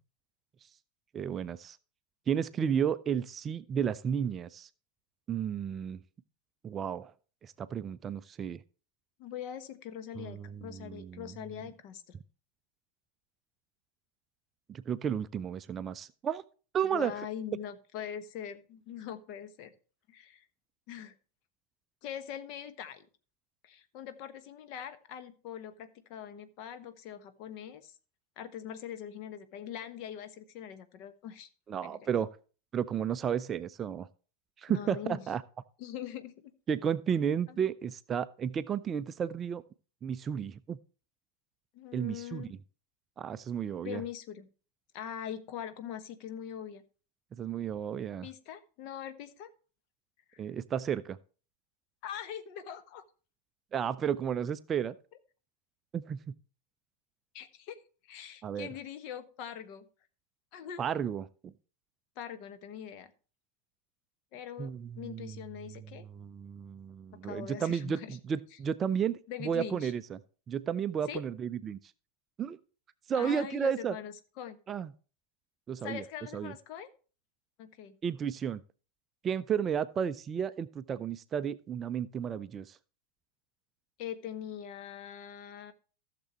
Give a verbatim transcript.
Qué buenas. ¿Quién escribió El sí de las niñas? Mm, wow, esta pregunta no sé. Voy a decir que Rosalía de, Ca- Rosali- Rosalía de Mm, Castro. yo creo que el último me suena más. ¡Ah! ¡Tómala! Ay, no puede ser, no puede ser. ¿Qué es el Muay Thai? Un deporte similar al polo practicado en Nepal, boxeo japonés, artes marciales originales de Tailandia. Iba a seleccionar esa, pero uy, me No, fregué. pero, pero ¿cómo no sabes eso? Ay. ¿Qué continente está? ¿En qué continente está el río Missouri? Uh, el Mm, Missouri. Ah, esa es muy Río obvia. Misuro. Ay, ¿cuál? ¿Cómo así? Que es muy obvia. Esa es muy obvia. ¿Pista? ¿No va a haber pista? Eh, está cerca. Ay, no. Ah, pero como no se espera. A ¿Quién ver, dirigió Fargo? Fargo. Fargo, no tengo ni idea. Pero mi intuición me dice que Mm, acabo de Yo hacer también, yo, mal. yo, yo también David voy a poner Lynch. esa. Yo también voy a ¿Sí? poner David Lynch. Mm, Sabía que Ay, era los esa. hermanos Coen. Ah, lo ¿Sabías sabía, que eran lo los sabía. hermanos Coen? Ok. Intuición. ¿Qué enfermedad padecía el protagonista de Una mente maravillosa? Eh, tenía.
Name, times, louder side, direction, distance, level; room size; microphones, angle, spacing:
voice 1, 1.1-1.8 2.3-4.7 5.3-6.0 6.6-7.1 7.4-8.6 10.2-11.6 14.7-16.4 16.7-17.1 31.7-32.3 32.7-34.1 34.6-35.4 36.7-39.6 40.0-40.8 41.9-42.6 43.2-44.0 47.4-48.3 50.4-51.2 53.7-54.9 55.9-56.3 58.4-58.7 60.8-61.5 64.6-65.4 65.7-65.9 66.1-70.2 70.5-71.8 72.4-72.6 73.1-74.0 74.7-74.9 75.7-76.0 76.3-76.5 78.0-78.6 79.2-82.8, right 8 dB, 25° right, 0.4 m, -33 dB
voice 2, 9.2-12.0 16.9-19.7 20.1-20.5 20.9-21.1 22.0-23.1 23.6-27.9 28.4-31.5 31.8-32.0 34.7-35.2 35.8-36.5 37.5-37.7 41.7-42.5 43.8-44.5 44.9-46.8 48.2-49.5 50.3-50.4 52.0-53.0 57.3-59.9 60.5-60.8 62.2-63.1 64.3-66.1 67.2-68.2 69.3-69.9 71.1-71.2 73.1-74.6 75.8-76.9 77.6-78.0 84.0-85.7, left 9 dB, 45° left, 1.0 m, -42 dB
15.5 x 6.8 x 3.1 m
figure-of-eight pair, 90°, 0 cm